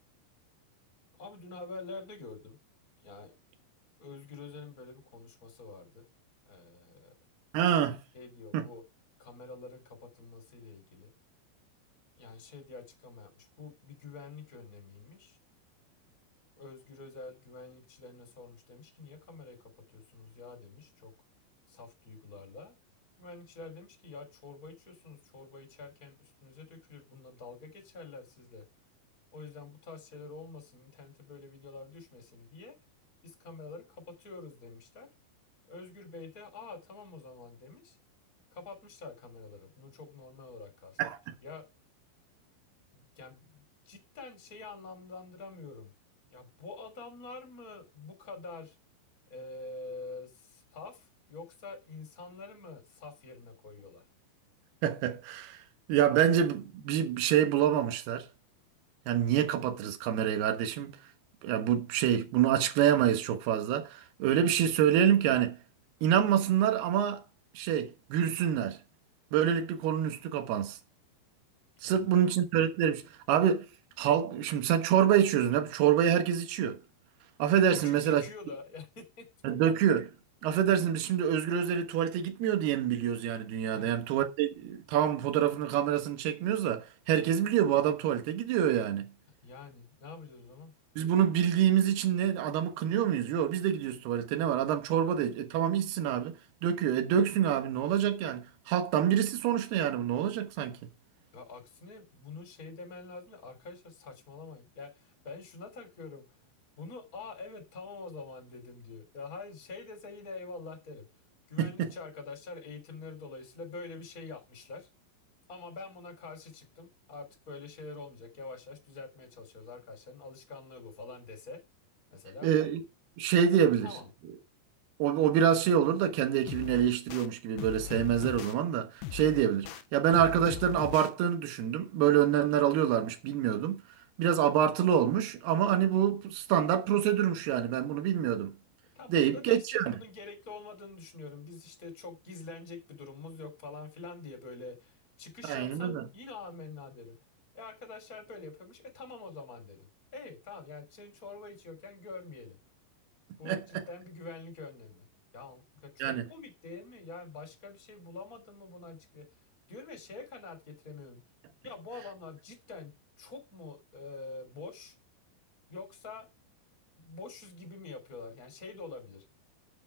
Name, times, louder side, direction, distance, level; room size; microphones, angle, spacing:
voice 1, 1.2-2.6 3.0-3.3 4.0-6.0 6.5-7.1 8.1-8.8 9.2-11.1 12.2-15.4 16.6-19.6 19.9-21.1 21.7-22.7 23.2-26.2 26.4-28.6 29.3-32.7 33.2-35.1 35.7-38.0 38.5-41.0 41.4-41.6 42.9-43.4 43.8-45.9 46.3-48.8 49.3-54.0 71.8-72.1 77.7-79.2 83.7-83.9 89.4-90.7 101.3-106.2 106.8-111.0 111.5-114.9 115.5-121.6 122.1-122.5 123.8-124.1 138.9-147.1 147.5-149.8 150.1-152.6 153.4-155.1 155.3-159.2 159.7-161.2 161.6-162.9 163.2-164.9 165.7-166.3 166.9-169.2, left 3 dB, 20° left, 2.8 m, -46 dB
voice 2, 7.5-8.0 8.5-8.7 41.0-41.3 54.8-55.6 55.9-58.3 59.1-61.0 61.4-65.6 66.0-67.2 67.5-68.8 69.3-70.8 71.8-73.7 74.0-76.8 77.4-78.2 79.4-80.1 80.4-89.1 91.0-100.8 111.6-111.9 122.4-122.8 123.2-124.0 125.0-133.8 134.2-138.6 139.1-139.9 145.5-146.1 153.4-153.8 156.0-156.2, right 9 dB, 65° right, 3.0 m, -27 dB
sound 1, 126.5-127.3 127.6-128.5 129.0-129.8 130.1-131.1, left 14 dB, 85° left, 2.3 m, -39 dB
10.0 x 7.2 x 4.7 m
omnidirectional pair, 5.4 m